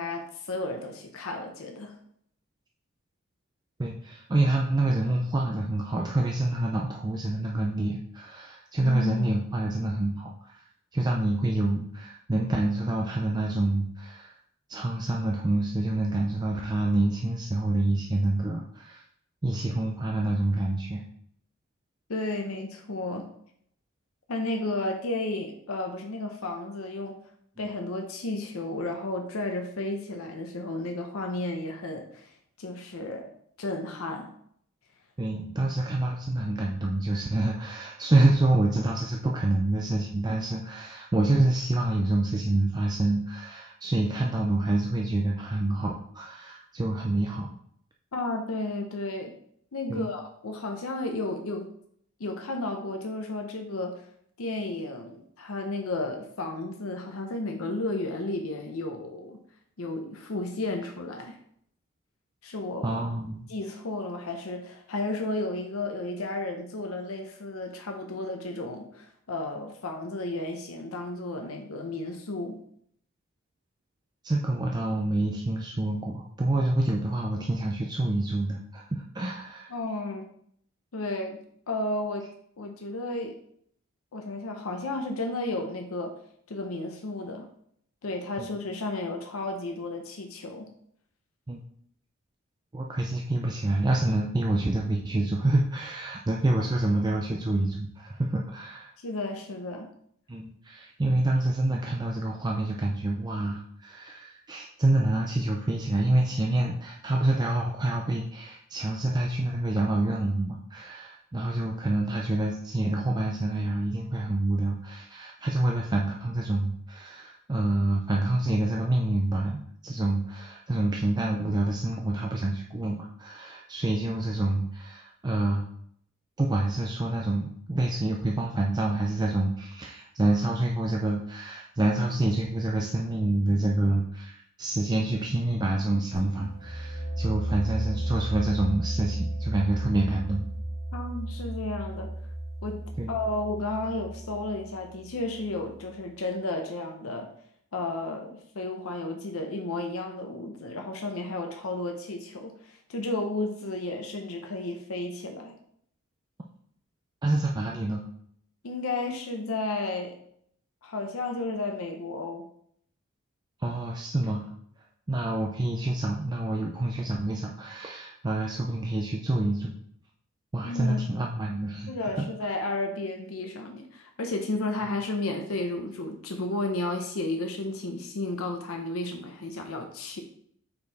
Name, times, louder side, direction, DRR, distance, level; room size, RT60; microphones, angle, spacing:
voice 1, 0.0-1.9 8.8-9.3 22.1-23.3 24.3-27.2 27.6-32.3 32.6-33.3 33.6-34.3 48.1-49.4 49.7-51.7 52.2-54.0 54.4-59.4 59.8-61.4 62.4-63.0 63.5-72.6 79.7-80.3 80.9-81.4 81.7-82.3 82.6-83.4 84.1-86.1 86.5-87.5 88.0-90.7 99.0-99.9 140.9-142.1 142.6-142.8 143.1-147.3 147.7-155.6 158.6-160.2 160.8-162.5 170.6-171.1 171.9-180.2, left 2 dB, 75° left, 4 dB, 0.7 m, -33 dB
voice 2, 3.8-10.7 10.9-14.4 14.7-19.0 19.4-21.0 35.2-47.5 49.9-50.1 62.8-63.5 74.2-79.7 88.4-88.5 91.5-91.6 92.7-98.9 100.3-125.6 126.4-140.5 143.0-143.1 157.2-158.0 163.6-164.5 165.1-169.7 170.5-172.3, right 2 dB, 20° right, 0 dB, 0.4 m, -27 dB
sound 1, 136.1-145.7, right 1 dB, 70° right, 2.3 m, -34 dB
5.2 x 4.5 x 4.0 m, 0.66 s
head